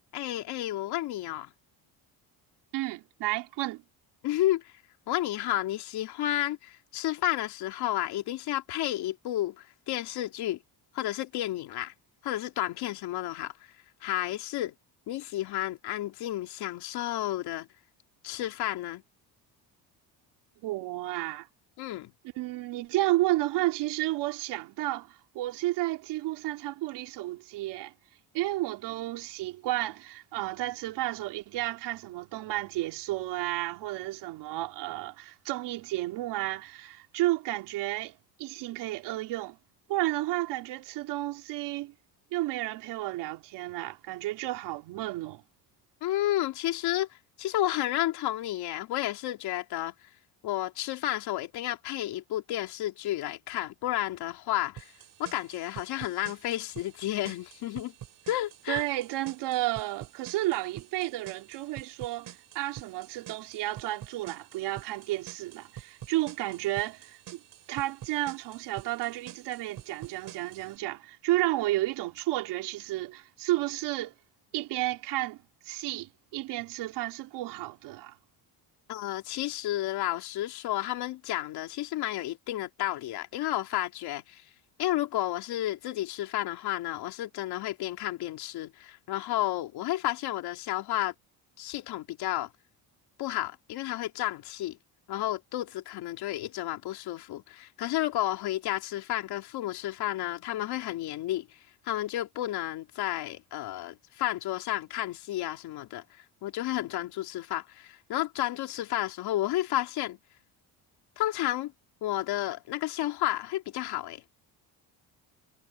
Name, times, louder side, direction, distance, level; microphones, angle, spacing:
voice 1, 0.1-1.5 4.2-4.8 5.1-10.6 10.9-11.9 12.2-13.5 14.0-14.7 15.1-17.7 18.2-19.0 21.8-22.1 46.0-49.9 50.4-54.9 55.2-57.9 58.3-58.8 78.9-84.4 84.8-91.1 91.6-92.5 93.2-94.8 95.1-101.6 101.8-110.2 111.2-111.7 112.0-114.2, left 14 dB, 70° left, 2.9 m, -31 dB
voice 2, 2.7-3.8 20.6-21.5 22.3-27.9 28.3-39.6 39.9-41.9 42.3-45.4 58.7-67.4 67.7-74.1 74.5-78.2, right 17 dB, 85° right, 3.6 m, -32 dB
sound 1, 54.8-70.8, right 11 dB, 55° right, 4.3 m, -48 dB
cardioid pair, 155°, 40 cm